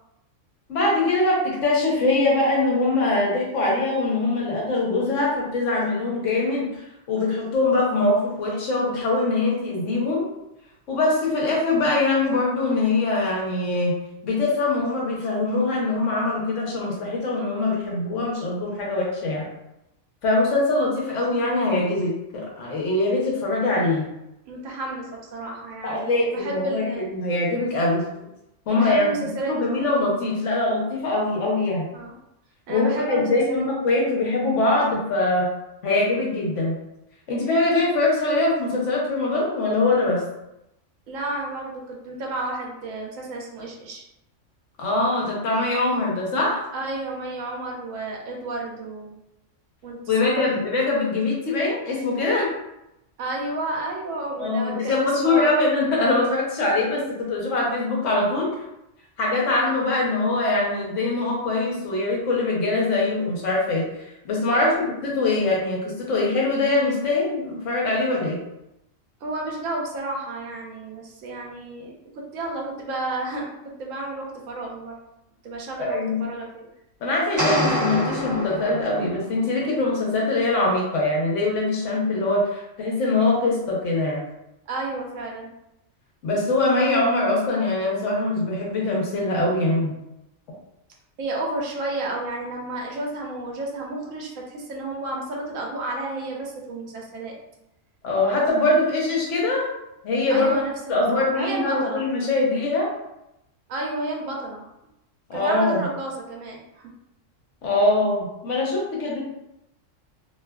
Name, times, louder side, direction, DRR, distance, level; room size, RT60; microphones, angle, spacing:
voice 1, 0.7-10.3 10.9-13.9 14.2-19.5 20.2-24.1 25.8-28.0 28.7-29.1 29.5-31.9 32.7-35.5 35.8-36.8 37.3-40.2 44.8-46.6 50.1-52.5 54.4-58.5 59.2-68.4 75.8-76.3 77.0-84.2 86.2-89.9 98.0-99.7 100.0-100.6 100.9-102.9 105.3-105.9 107.6-109.2, left 2 dB, 70° left, -3 dB, 1.1 m, -23 dB
voice 2, 24.5-27.1 28.7-29.9 31.9-32.2 32.7-33.7 41.1-44.1 46.7-49.1 49.8-50.5 53.2-55.6 64.5-64.7 69.2-74.9 75.4-76.7 84.7-85.5 91.2-97.3 100.3-102.1 103.7-104.6 105.3-106.9, right 2 dB, 80° right, -1 dB, 1.0 m, -31 dB
sound 1, 77.4-79.3, equal, 20° right, 0.5 m, -25 dB
2.7 x 2.4 x 2.2 m, 0.86 s
omnidirectional pair, 1.3 m